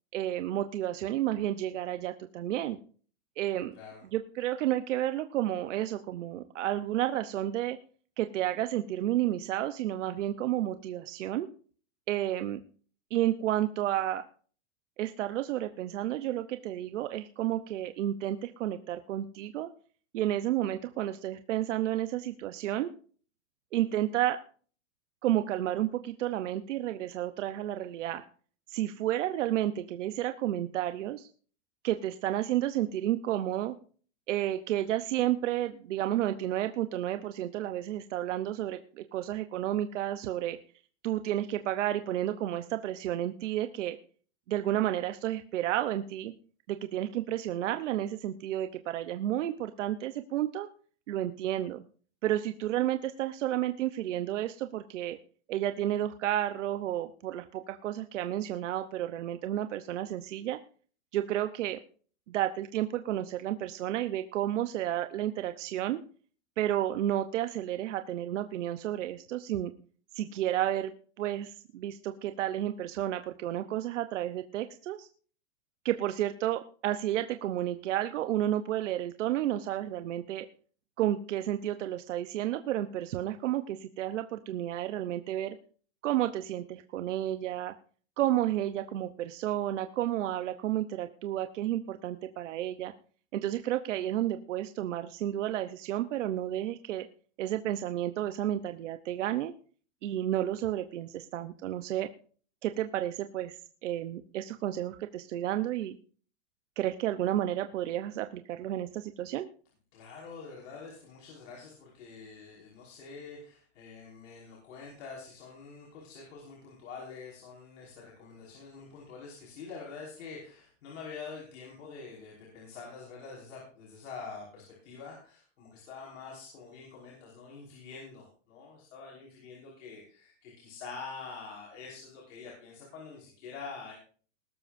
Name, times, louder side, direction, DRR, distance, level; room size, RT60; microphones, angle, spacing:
voice 1, 0.1-2.8 3.4-3.7 4.1-7.8 8.2-11.5 12.1-12.6 13.1-14.2 15.0-19.7 20.1-22.9 23.7-24.4 25.2-28.2 28.7-31.3 31.8-33.7 34.3-40.6 41.0-44.0 44.5-46.3 46.7-50.7 51.1-51.8 52.2-55.2 55.5-60.6 61.1-61.8 62.3-66.0 66.6-69.7 70.1-75.1 75.8-80.4 81.0-85.6 86.0-87.7 88.2-92.9 93.3-97.1 97.4-99.5 100.0-102.1 102.6-106.0 106.8-109.5, right 12 dB, 70° right, 8 dB, 0.9 m, -31 dB
voice 2, 109.9-133.9, left 4 dB, 70° left, -3 dB, 5.5 m, -46 dB
20.0 x 12.5 x 2.6 m, 0.43 s
supercardioid pair, 175°, 38 cm